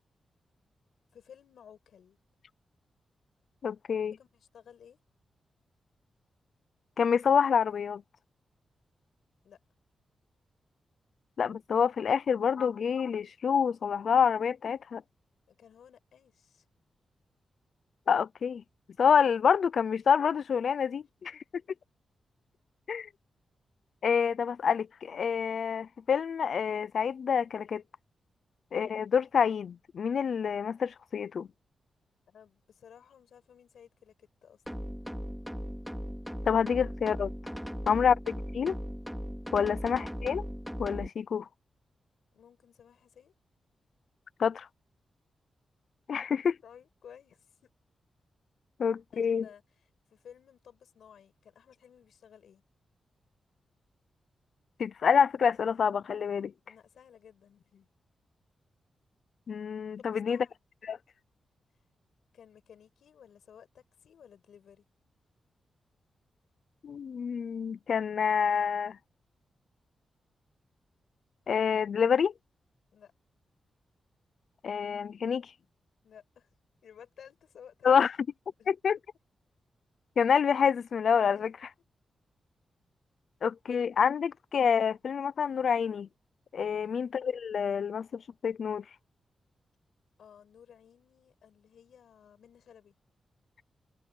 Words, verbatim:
في فيلم عوكل. اوكي. كان بيشتغل ايه؟ كان بيصلح العربيات. لا. لا بس هو في الاخر برضو جه لشلو وصلح لها العربية بتاعتها. كان هو نقاش. اه اوكي، بس هو ال- برضو كان بيشتغل برضو الشغلانة دي. آه طب اسألك، آه في فيلم آه سعيد كلاكيت، آه دور سعيد مين اللي مثل شخصيته؟ انا بصراحة مش عارفة مين سعيد كلاكيت اصلا. طب هديك اختيارات: عمرو عبد الجليل، ولا سامح حسين، ولا شيكو؟ ممكن سماح حسين. شاطرة. طيب كويس. اوكي. احنا في فيلم مطب صناعي كان احمد حلمي بيشتغل ايه؟ انت بتسألي على فكرة اسئلة صعبة، خلي بالك. لا سهلة جدا. مم، طب طب اديني تلات استنى، اختيارات. كان ميكانيكي ولا سواق تاكسي ولا دليفري؟ مم، كان دليفري. لا. ميكانيكي. لا. يبقى التالتة سواق طبعا. تاكسي. كان قلبي حاسس من الاول على فكرة. اوكي، عندك آه، فيلم مثلا نور عيني، آه، مين طب اللي مثل شخصية نور؟ اه نور عيني اللي هي منة شلبي.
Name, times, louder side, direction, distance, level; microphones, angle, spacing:
voice 1, 1.1-2.2 4.1-5.0 9.4-9.6 15.5-16.6 21.3-21.4 32.3-34.6 37.7-38.1 42.3-43.3 46.6-47.7 49.1-49.6 50.1-52.6 56.6-57.9 60.0-60.6 62.3-64.9 72.9-73.1 76.0-76.5 76.8-77.9 78.6-78.7 81.3-81.5 86.7-87.0 90.2-92.9, left 8 dB, 85° left, 6.4 m, -56 dB
voice 2, 3.6-4.1 7.0-8.0 11.4-15.0 18.1-18.6 19.0-21.3 22.9-23.1 24.0-27.8 28.7-31.5 36.5-37.3 37.9-38.8 39.5-40.5 40.8-41.5 44.4-44.7 46.1-46.6 48.8-49.4 54.8-56.5 59.5-60.4 60.8-61.0 66.8-69.0 71.5-72.3 74.6-75.5 77.8-78.1 78.7-79.0 80.2-81.5 83.4-86.1 86.5-88.8, left 7 dB, 60° left, 0.5 m, -27 dB
sound 1, 34.7-41.1, equal, ahead, 4.0 m, -38 dB
wide cardioid pair, 165°, 0 cm